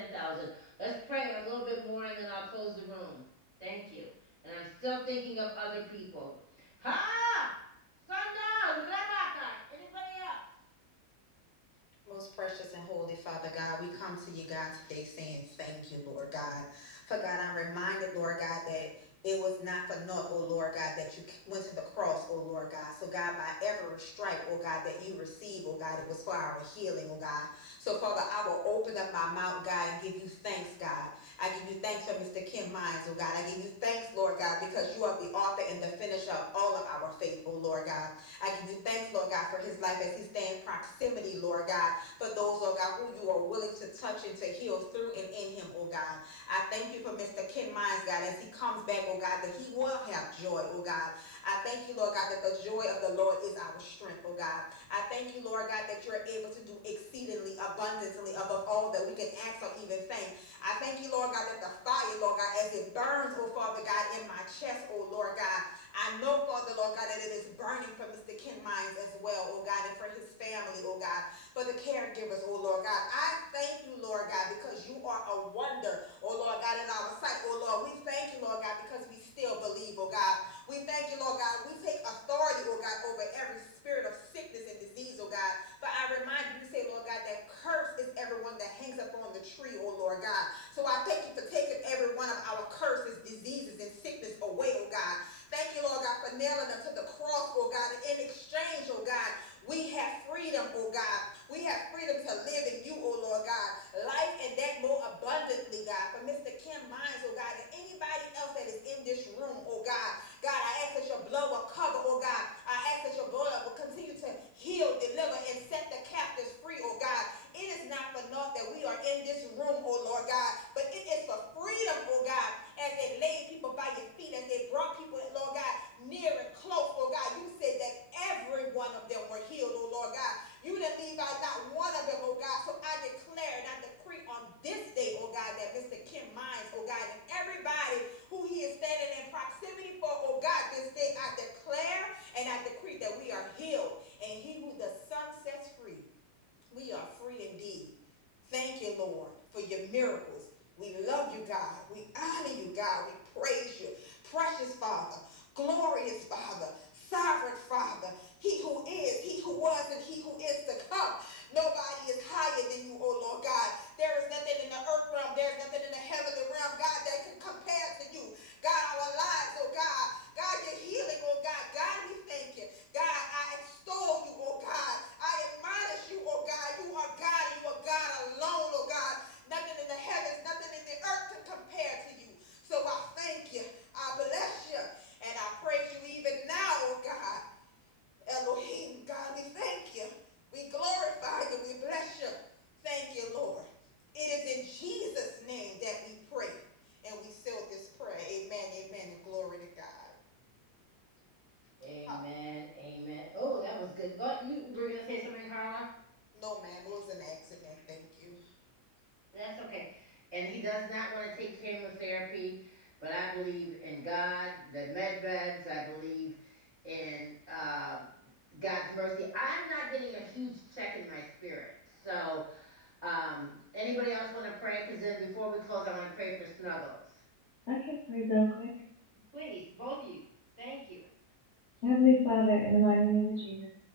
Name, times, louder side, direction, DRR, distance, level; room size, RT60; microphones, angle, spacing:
voice 1, 0.0-3.2 3.6-4.1 4.4-7.5 8.1-10.4 201.8-205.8 209.3-216.3 216.8-218.0 218.5-221.7 222.0-227.0 229.3-230.2 230.6-231.1, right 1 dB, 20° right, -11 dB, 0.9 m, -38 dB
voice 2, 12.1-18.9 19.2-122.5 122.8-133.8 134.1-146.0 146.7-147.9 148.5-150.4 150.8-187.4 188.3-190.1 190.5-192.4 192.8-193.7 194.1-196.6 197.0-200.1 202.1-202.2 206.3-208.4, left 4 dB, 85° left, 0 dB, 1.3 m, -36 dB
voice 3, 227.7-228.7 231.8-233.8, left 1 dB, 65° left, -6 dB, 0.7 m, -27 dB
2.8 x 2.4 x 2.6 m, 0.67 s
omnidirectional pair, 1.8 m